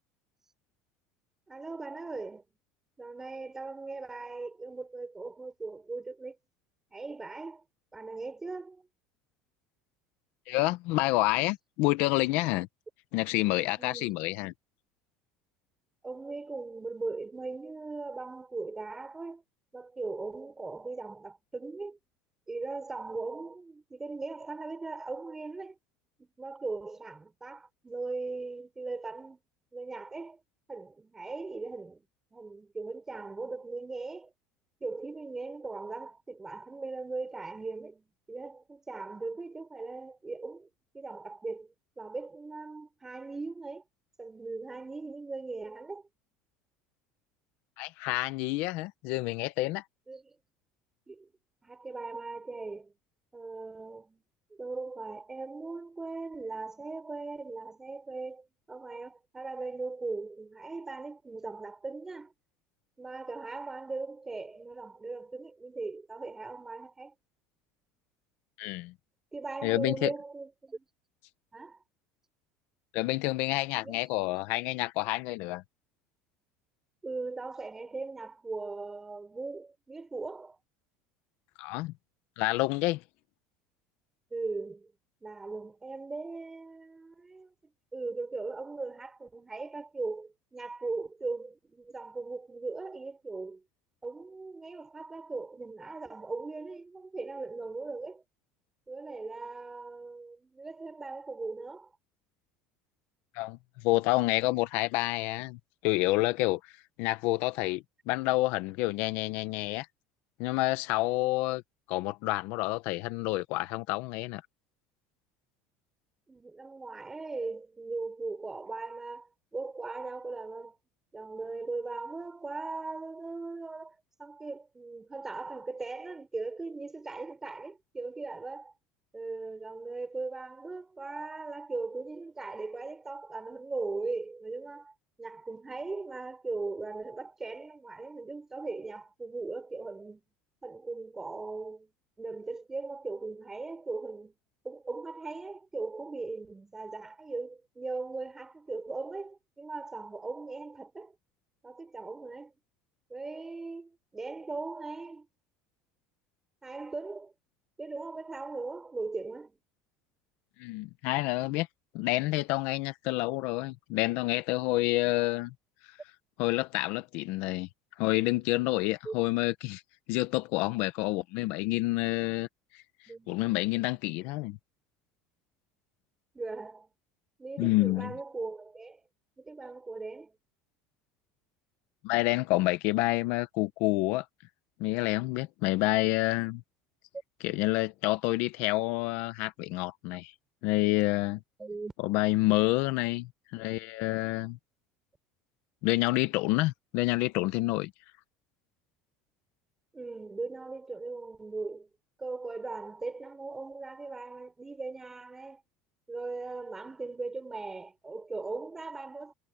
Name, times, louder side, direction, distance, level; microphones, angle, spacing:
voice 1, 1.5-2.4 3.0-6.4 6.9-7.6 7.9-8.8 13.8-14.1 16.0-19.4 19.7-22.0 22.5-25.8 26.2-29.4 29.7-30.4 30.7-32.0 32.3-34.3 34.8-40.7 40.9-43.8 44.2-46.0 50.1-50.3 51.1-51.3 51.6-52.9 53.3-54.2 54.5-62.3 63.0-67.1 69.3-70.8 71.5-71.8 73.8-74.1 77.0-80.6 84.3-84.9 85.2-87.5 87.9-93.6 94.0-98.2 98.9-101.9 116.3-120.8 121.1-128.7 129.1-140.2 140.6-141.9 142.2-144.3 144.6-151.2 151.6-152.5 153.1-155.3 156.6-157.3 157.8-159.5 169.0-169.1 173.1-173.4 176.3-176.9 177.4-179.1 179.4-180.3 191.6-191.9 199.9-201.9 202.2-205.6 206.1-209.3, right 3 dB, 15° right, 6.0 m, -39 dB
voice 2, 10.5-12.7 13.1-14.5 47.8-49.8 68.6-68.9 69.6-70.1 72.9-75.6 81.6-81.9 82.4-83.0 103.3-103.6 103.8-106.7 107.0-109.9 110.4-111.6 111.9-114.4 160.6-161.7 161.9-165.5 166.4-167.7 168.0-169.8 170.1-172.5 172.7-172.8 173.3-174.6 177.6-178.1 182.0-184.2 184.8-186.6 187.4-190.3 190.6-191.4 192.0-194.6 195.8-197.9, left 20 dB, 65° left, 1.0 m, -28 dB
cardioid pair, 145°, 3 cm